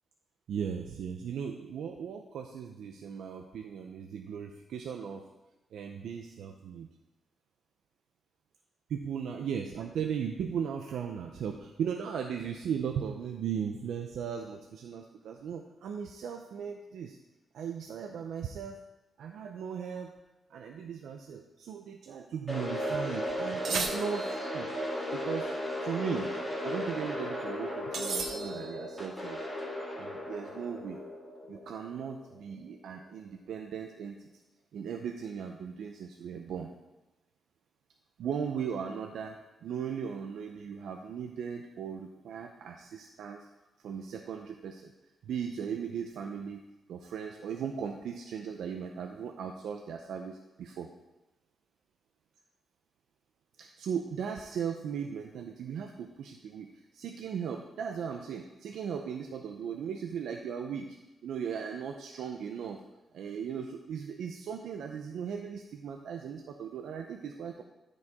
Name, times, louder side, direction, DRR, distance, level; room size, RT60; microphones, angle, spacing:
voice 1, 0.5-5.2 5.7-6.9 8.9-17.2 17.5-18.8 19.2-20.1 20.5-25.5 25.8-26.3 26.6-29.4 30.0-31.0 31.5-34.2 34.7-36.7 38.2-43.5 43.8-44.9 45.2-50.9 53.6-56.7 56.9-61.0 61.2-62.8 63.1-67.6, right 7 dB, 85° right, 4 dB, 0.6 m, -37 dB
sound 1, 22.5-32.5, equal, 5° left, 3.5 m, -36 dB
sound 2, 23.6-24.5 27.9-28.9, right 4 dB, 60° right, 1.0 m, -35 dB
13.5 x 5.4 x 3.6 m, 1.0 s
wide cardioid pair, 165°, 0 cm